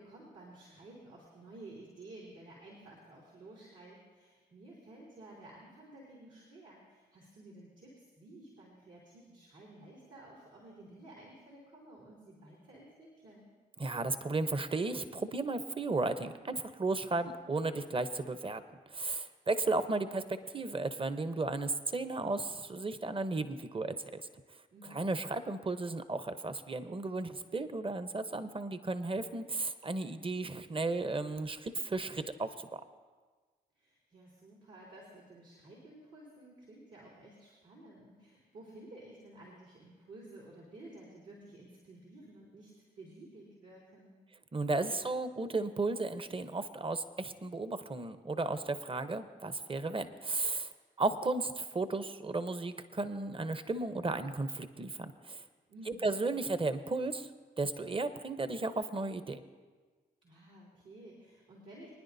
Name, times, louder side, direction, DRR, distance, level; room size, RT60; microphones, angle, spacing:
voice 1, 0.0-13.5 24.7-25.1 33.8-44.2 55.7-56.2 60.2-61.9, right 2 dB, 75° right, -4 dB, 3.0 m, -53 dB
voice 2, 13.8-18.6 18.9-24.2 24.9-32.8 44.5-50.7 51.0-55.4 55.9-57.3 57.6-59.4, right 3 dB, 25° right, 11 dB, 0.9 m, -34 dB
24.5 x 9.9 x 2.7 m, 1.4 s
supercardioid pair, 40°, 19 cm